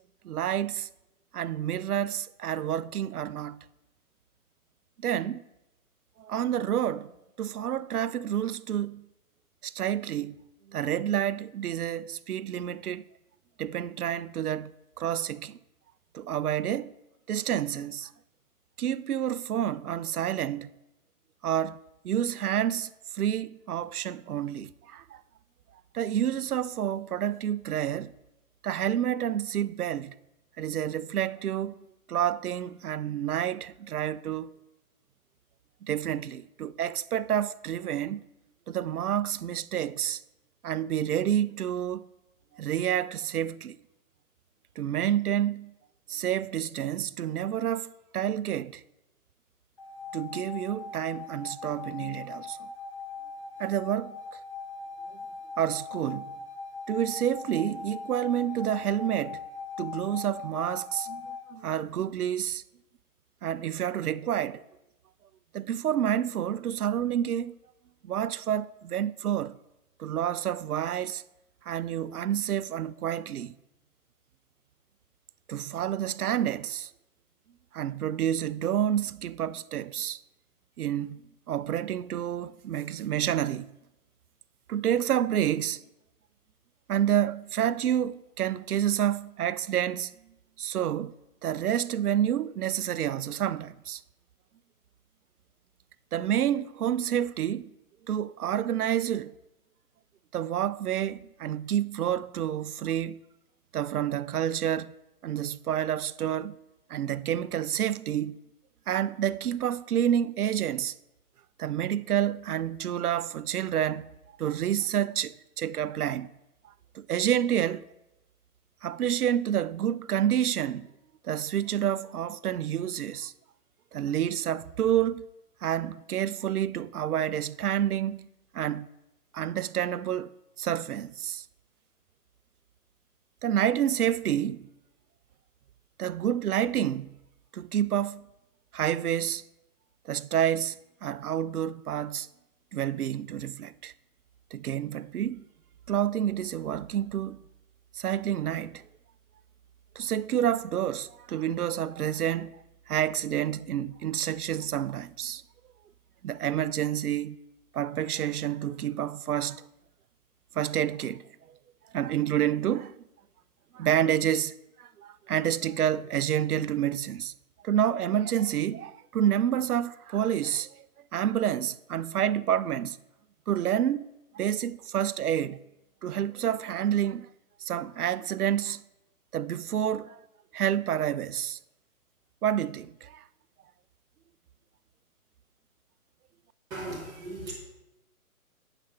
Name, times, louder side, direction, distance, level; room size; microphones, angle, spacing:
voice 1, 0.2-0.9 1.3-3.6 5.0-5.4 6.2-7.1 7.4-9.0 9.6-10.4 10.7-13.0 13.6-14.7 15.0-15.6 16.1-16.9 17.3-18.1 18.8-20.7 21.4-21.8 22.0-25.2 25.9-28.1 28.6-30.1 30.6-31.8 32.1-34.5 35.8-38.2 38.7-40.2 40.6-42.1 42.5-43.8 44.8-45.7 46.1-48.8 50.1-52.6 53.6-54.4 55.6-56.3 56.9-59.4 59.8-62.6 63.4-64.6 65.5-67.6 68.0-69.6 70.0-71.2 71.7-73.5 75.5-76.9 77.7-80.2 80.8-81.2 81.5-83.7 84.7-85.8 86.9-90.1 90.6-91.1 91.4-94.0 96.1-97.7 98.1-99.3 100.3-103.2 103.7-104.9 105.2-106.6 106.9-108.4 108.9-110.9 111.6-114.1 114.4-116.3 116.9-117.8 118.8-120.9 121.2-123.3 123.9-125.3 125.6-128.3 128.5-128.9 129.3-130.3 130.6-131.5 133.4-134.7 136.0-137.1 137.5-138.3 138.7-139.4 140.1-140.8 141.0-142.3 142.7-143.9 144.5-145.4 145.9-147.4 147.9-148.8 150.0-155.4 156.2-157.4 157.7-159.6 160.5-161.3 161.9-162.9 163.7-167.3 167.6-170.9 171.1-173.0 173.5-174.1 174.3-175.6 176.0-177.3 177.6-178.8 179.3-180.2 180.5-181.6 182.4-183.2, right 10 dB, 80° right, 0.5 m, -29 dB
sound 1, 49.8-61.5, left 4 dB, 20° left, 0.6 m, -40 dB
voice 2, 186.7-187.6, right 2 dB, 10° right, 1.9 m, -37 dB
9.8 x 4.9 x 5.7 m
hypercardioid pair, 165°, 44 cm